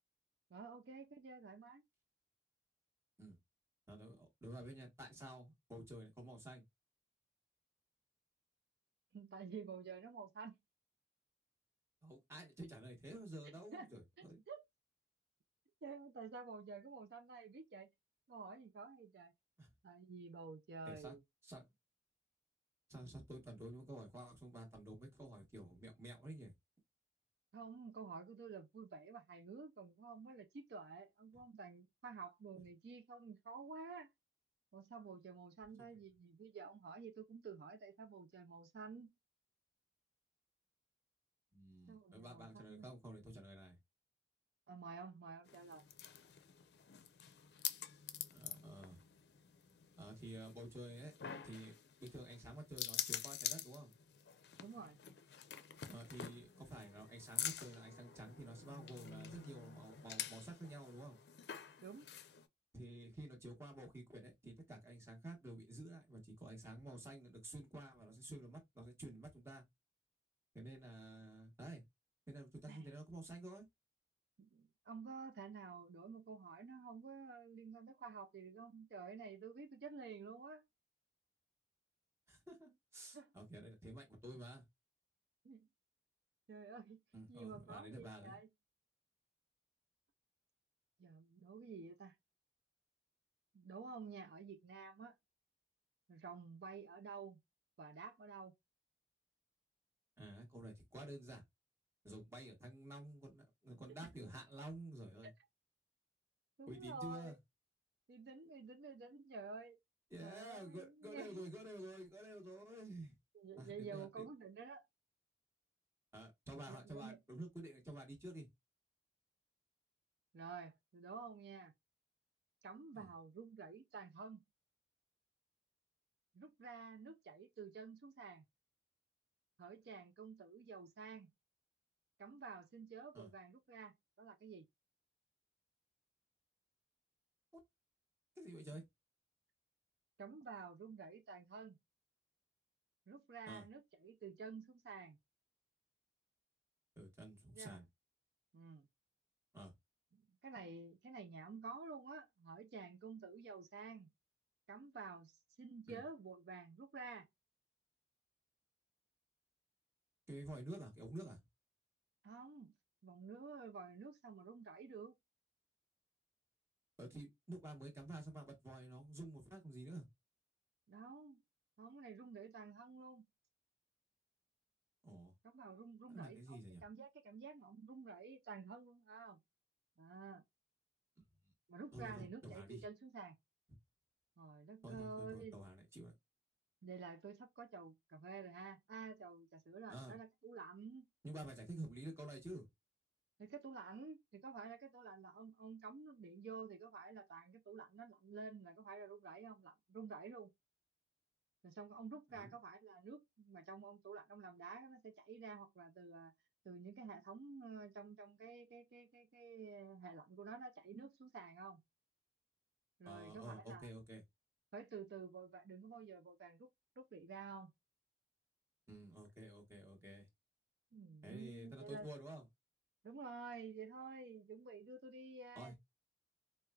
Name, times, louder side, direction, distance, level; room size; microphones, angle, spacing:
voice 1, 0.5-1.8 9.1-10.6 13.4-13.9 14.5-14.6 15.8-17.9 18.3-19.3 19.8-21.2 27.5-34.1 34.7-39.1 41.9-42.9 44.7-45.8 54.6-55.0 61.8-62.1 72.7-72.9 74.4-80.6 83.1-83.3 85.4-85.7 86.5-87.0 87.3-88.5 91.0-92.1 93.5-95.1 96.1-97.4 97.8-98.5 105.2-105.3 106.6-107.4 108.1-109.8 110.2-111.4 113.3-114.8 116.7-117.2 120.3-121.7 122.6-124.4 126.3-128.4 129.6-131.3 132.2-134.7 140.2-141.8 143.1-145.2 147.5-147.8 148.5-148.9 150.4-154.1 154.7-157.3 162.2-162.7 163.0-165.1 170.9-171.4 171.8-173.2 175.4-179.4 180.0-180.4 181.7-183.4 184.4-185.6 186.8-191.1 193.4-200.5 201.6-206.3 206.6-211.8 213.0-213.9 214.7-216.7 217.0-217.7 220.9-222.1 223.0-225.8, right 5 dB, 60° right, 0.4 m, -51 dB
voice 2, 3.9-6.6 12.0-14.4 19.6-19.7 20.9-21.1 21.4-21.7 22.9-26.5 35.8-35.9 41.5-43.8 48.3-49.0 50.0-51.1 51.4-51.7 52.0-53.9 55.9-61.2 62.7-69.6 70.5-71.8 72.3-73.7 82.3-84.6 87.1-88.4 100.2-101.4 102.0-105.3 106.7-107.4 110.1-113.2 113.6-114.2 116.1-118.5 122.9-123.1 133.1-133.3 138.4-138.8 143.5-143.6 147.0-147.8 149.5-149.7 155.9-156.0 160.3-161.4 167.0-170.1 175.0-175.3 176.1-176.8 181.9-182.8 184.8-186.1 189.9-190.1 191.2-192.7 202.3-202.5 213.0-214.2 218.9-220.3 221.2-222.4 225.6-225.8, right 1 dB, 15° right, 1.0 m, -52 dB
sound 1, 45.5-62.5, left 10 dB, 65° left, 0.4 m, -47 dB
4.4 x 2.1 x 2.2 m
head